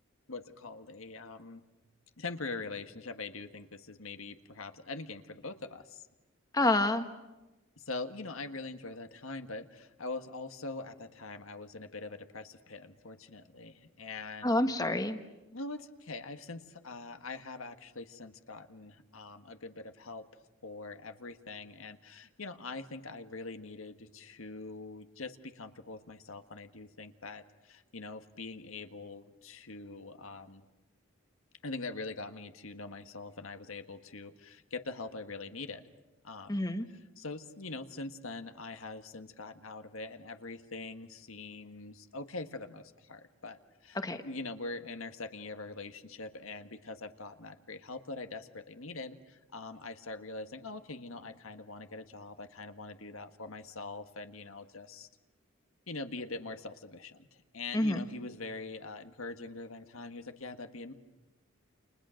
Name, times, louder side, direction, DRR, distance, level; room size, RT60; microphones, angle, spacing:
voice 1, 0.3-1.6 2.2-6.1 7.8-14.6 15.5-30.6 31.6-35.8 36.2-55.1 55.9-60.9, left 3 dB, 80° left, 7 dB, 1.6 m, -43 dB
voice 2, 6.5-7.1 14.4-15.2 36.5-36.9 43.9-44.2 57.7-58.1, left 1 dB, 20° left, 7 dB, 1.3 m, -28 dB
30.0 x 29.0 x 6.4 m, 1.1 s
head